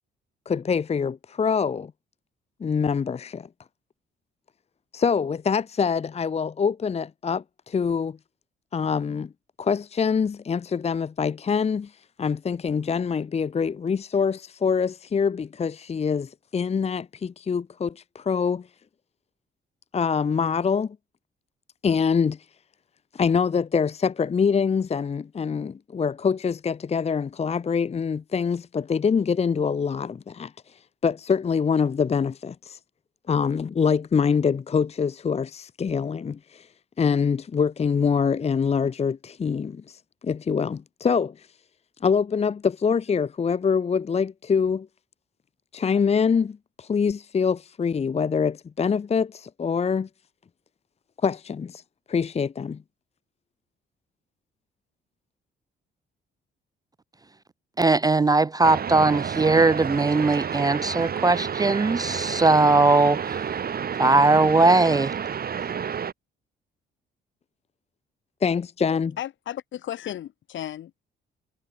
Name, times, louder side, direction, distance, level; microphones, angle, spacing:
voice 1, 0.5-1.9 2.6-3.5 4.9-8.2 8.7-9.3 9.6-11.9 12.2-18.7 19.9-21.0 21.8-22.4 23.1-32.8 33.3-36.7 37.0-41.5 42.0-44.9 45.7-50.1 51.2-51.8 52.1-52.8 68.4-69.2, left 6 dB, 30° left, 0.8 m, -25 dB
voice 2, 57.8-63.4 64.0-65.1, right 3 dB, 20° right, 0.4 m, -19 dB
sound 1, 58.6-66.1, right 7 dB, 50° right, 3.9 m, -30 dB
voice 3, 69.2-71.0, left 11 dB, 70° left, 5.4 m, -34 dB
cardioid pair, 90°, 20 cm